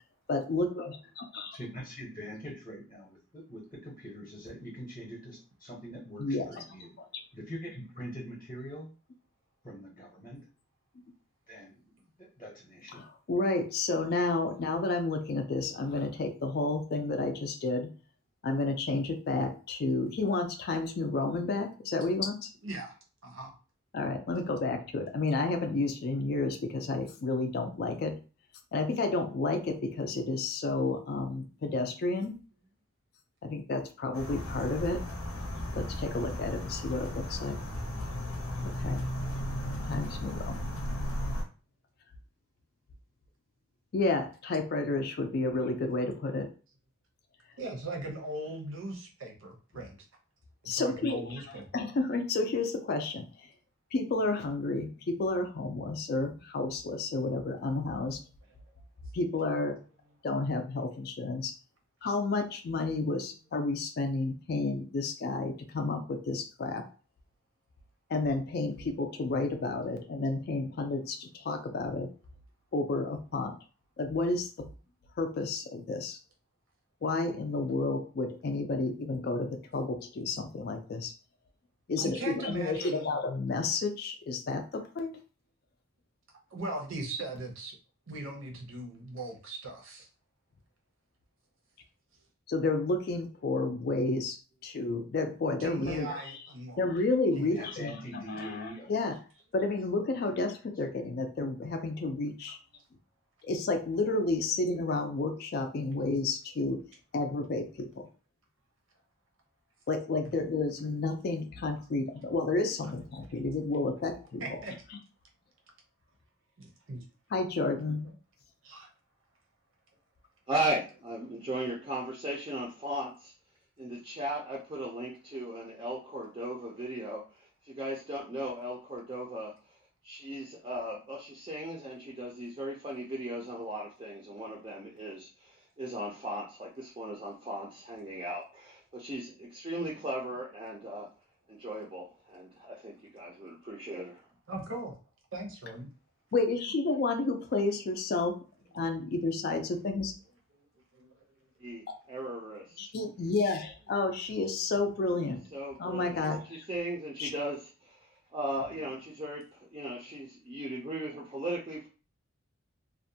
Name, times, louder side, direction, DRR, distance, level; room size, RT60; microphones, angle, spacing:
voice 1, 0.3-1.6 6.2-6.6 12.9-17.9 18.4-22.5 23.9-28.2 28.7-32.4 33.4-35.0 35.7-37.6 38.6-39.0 39.8-40.6 43.9-46.5 50.6-53.5 53.9-58.2 59.1-59.8 60.2-61.5 62.0-66.8 68.1-72.1 72.7-73.6 74.0-74.7 75.2-76.2 77.0-81.1 81.9-85.2 92.5-96.2 96.8-99.2 99.5-102.6 103.4-106.8 107.1-108.1 109.9-114.6 117.3-118.1 146.3-148.4 148.7-150.1 152.8-155.4 155.8-156.6 157.2-157.3, left 3 dB, 50° left, 5 dB, 0.3 m, -31 dB
voice 2, 1.5-6.9 7.3-8.9 9.6-10.4 11.5-11.9 12.2-13.0 97.5-99.2, equal, 25° left, -3 dB, 0.7 m, -43 dB
voice 3, 22.6-23.0 23.2-23.5 47.6-50.0 50.6-51.6 82.0-83.1 86.5-87.8 88.1-90.1 95.6-96.8 97.4-97.5 114.4-114.7 116.6-117.1 118.6-118.9 144.5-145.0 145.3-145.9 150.5-150.6 150.9-151.1 160.5-160.6, right 2 dB, 80° right, 1 dB, 0.8 m, -39 dB
sound 1, 34.1-41.4, equal, 90° left, 0.7 m, -35 dB
voice 4, 120.5-123.3 123.8-129.5 130.0-141.1 141.5-144.2 151.6-152.8 155.5-161.9, right 1 dB, 25° right, -3 dB, 0.4 m, -37 dB
2.5 x 2.1 x 2.7 m, 0.35 s
head